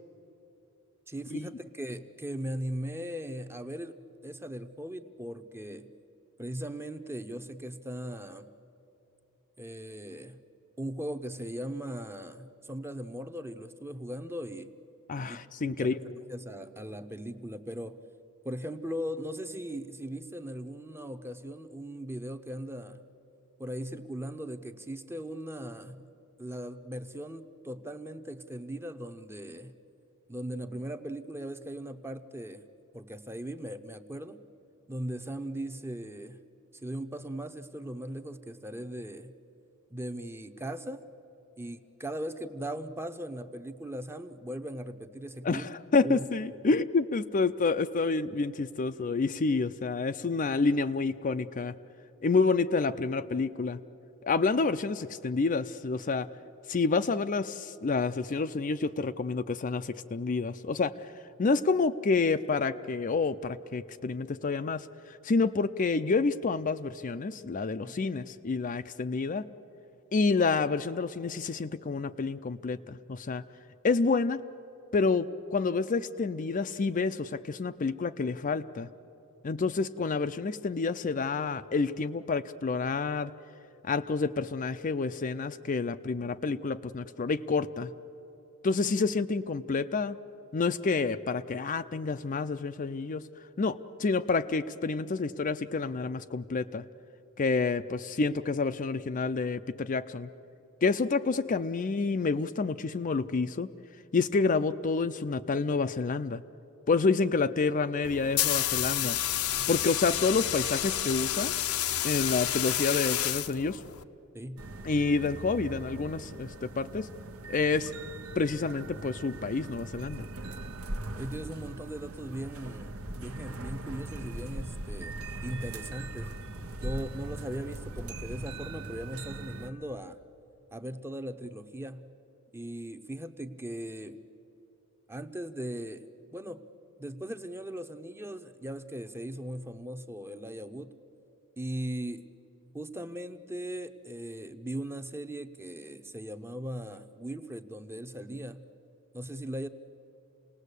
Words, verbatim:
Sí, Y fíjate que, que me animé a ver esa del Hobbit porque precisamente yo sé que está eh, un juego que se llama Sombras de Mordor y lo estuve jugando y, y ah, es muchas increíble. referencias a, a la película, pero por ejemplo, no sé si, si viste en alguna ocasión un video que anda por ahí circulando de que existe una, la versión totalmente extendida donde, donde en la primera película ya ves que hay una parte, porque hasta ahí vi, me, me acuerdo, donde Sam dice, si doy un paso más, esto es lo más lejos que estaré de, de mi casa. Y cada vez que da un paso en la película Sam, vuelven a repetir ese clip. Sí, está, está, está bien, bien chistoso. Y sí, o sea, es una línea muy icónica y muy bonita de la primera película. Hablando de versiones extendidas, o sea, si vas a ver las, las del Señor de los Anillos, yo te recomiendo que sean las extendidas. O sea, no es como que para que, oh, para que experimentes todavía más, sino porque yo he visto ambas versiones, la de los cines y la extendida. Y la versión de los cines sí se siente como una peli incompleta. O sea, es buena, pero cuando ves la extendida sí ves, o sea, que es una película que le falta. Entonces, con la versión extendida se da el tiempo para explorar arcos de personaje o escenas que la primera película pues no explora y corta. Entonces sí se siente incompleta. No es que para que, ah, tengas más de Sueños Anillos. No, sino para que experimentes la historia así que de la manera más completa. Que pues siento que es la versión original de Peter Jackson. Que es otra cosa que a mí me gusta muchísimo de lo que hizo. Y es que grabó todo en su natal Nueva Zelanda. Por eso dicen que la Tierra Media es Nueva Zelanda. Porque, o sea, todos los paisajes que usa en la trilogía de El Señor de los Anillos Sí. y del Hobbit en algunas este, partes es precisamente pues su país, Nueva Zelanda. Ahí tienes un montón de datos bien, bien, bien curiosos y bien este, interesantes. Yo no los había visto como que de esa forma, pero ya me estás animando a, a ver toda la trilogía. Y fíjate que antes de, bueno, después del Señor de los Anillos, ya ves que se hizo muy famoso Elijah Wood. Y justamente eh, vi una serie que se llamaba Wilfred, donde él salía. No sé si la haya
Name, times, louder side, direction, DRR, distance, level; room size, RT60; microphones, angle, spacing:
voice 1, 1.1-3.9 4.2-5.9 6.4-8.5 9.6-10.4 10.8-14.7 15.3-18.0 18.4-23.0 23.6-26.1 26.4-29.7 30.3-32.6 32.9-34.4 34.9-36.4 36.8-39.3 39.9-41.0 41.6-45.7 46.0-46.3 67.8-68.0 114.3-114.7 121.1-125.2 125.4-126.4 126.8-130.2 130.7-132.1 132.5-134.2 135.1-136.1 136.3-136.6 137.0-140.9 141.6-142.3 142.7-148.7 149.1-149.7, right 1 dB, 10° right, 8 dB, 0.8 m, -39 dB
voice 2, 15.1-16.0 45.4-51.7 52.2-53.8 54.2-56.3 56.7-61.1 61.4-69.5 70.1-73.4 73.8-74.4 74.9-78.9 79.4-83.3 83.8-87.9 88.6-90.2 90.5-93.3 93.6-96.8 97.4-100.3 100.8-103.7 104.1-106.4 106.9-109.2 109.7-111.5 112.0-113.8 114.8-117.1 117.5-117.9 118.4-120.2, left 4 dB, 40° left, 9 dB, 0.5 m, -28 dB
sound 1, 108.0-114.0, left 12 dB, 85° left, 0.8 m, -30 dB
sound 2, 114.6-129.7, right 2 dB, 80° right, 1.2 m, -40 dB
28.0 x 19.0 x 8.2 m, 3.0 s
head